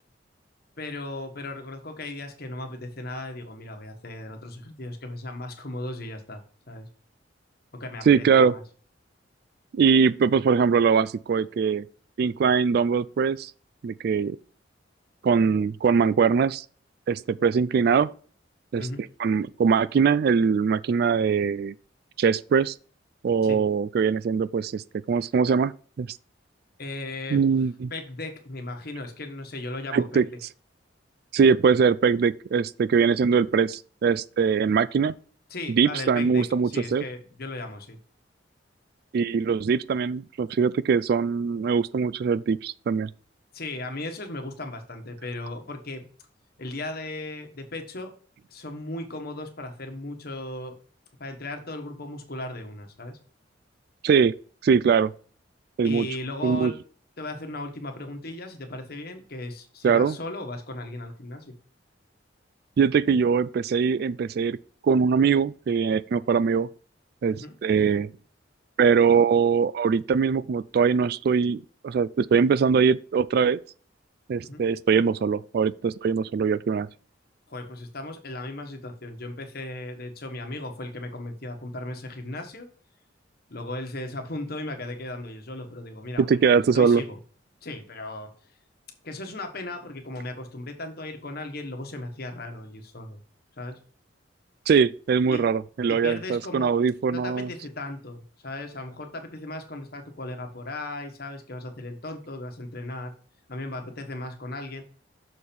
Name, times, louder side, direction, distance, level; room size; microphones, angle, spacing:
voice 1, 0.8-6.4 6.7-6.9 7.7-8.6 18.8-19.0 23.4-23.6 26.8-27.4 27.9-30.2 35.5-38.0 43.5-46.0 46.6-48.1 48.5-50.8 51.2-53.2 55.8-56.7 57.2-61.6 67.4-67.5 74.5-74.6 77.5-82.7 83.5-87.2 87.6-88.3 89.0-93.2 93.6-93.8 95.3-95.5 95.9-96.7 97.1-103.1 103.5-104.8, left 2 dB, 55° left, 1.3 m, -36 dB
voice 2, 8.1-8.5 9.7-11.9 12.2-13.5 13.8-14.4 15.2-16.6 17.1-18.1 18.7-21.7 22.2-22.7 23.2-26.2 27.3-27.9 29.9-30.3 31.3-35.1 35.7-37.0 39.1-43.1 54.0-54.3 54.6-55.1 55.8-56.1 56.4-56.7 59.8-60.2 62.8-64.6 64.8-66.7 67.2-68.1 68.8-73.6 74.3-76.9 86.2-87.0 94.7-97.5, right 6 dB, 55° right, 0.3 m, -22 dB
6.5 x 4.4 x 5.3 m
head